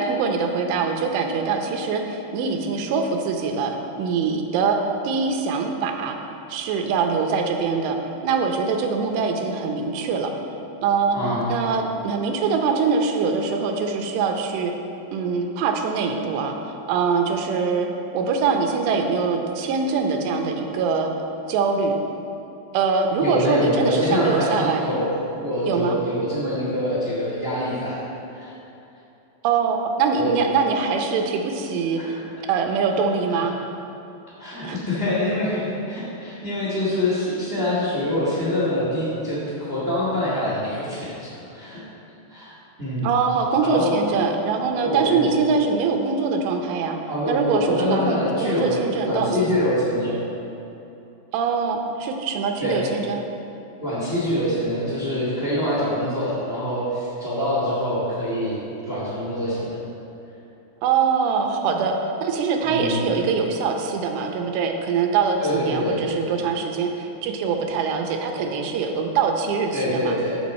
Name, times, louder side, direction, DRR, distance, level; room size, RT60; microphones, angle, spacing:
voice 1, 0.0-4.8 5.0-6.2 6.5-10.3 10.8-11.2 11.5-14.7 15.1-21.1 21.5-22.0 22.7-24.8 25.7-26.0 29.4-32.2 32.5-33.5 34.6-34.8 43.0-47.0 47.3-49.7 51.3-53.2 60.8-62.0 62.2-70.1, right 5 dB, 80° right, 3 dB, 2.9 m, -23 dB
voice 2, 11.1-11.6 23.2-28.0 28.3-28.5 30.2-30.3 31.9-32.2 33.3-33.4 34.4-41.8 42.3-42.5 42.8-43.1 43.6-44.0 44.8-45.2 47.1-48.7 49.0-50.2 52.6-52.8 53.8-59.8 62.6-63.0 65.4-66.3 69.7-70.4, left 1 dB, 40° right, -8 dB, 0.8 m, -25 dB
14.0 x 6.4 x 4.2 m, 2.8 s
omnidirectional pair, 5.2 m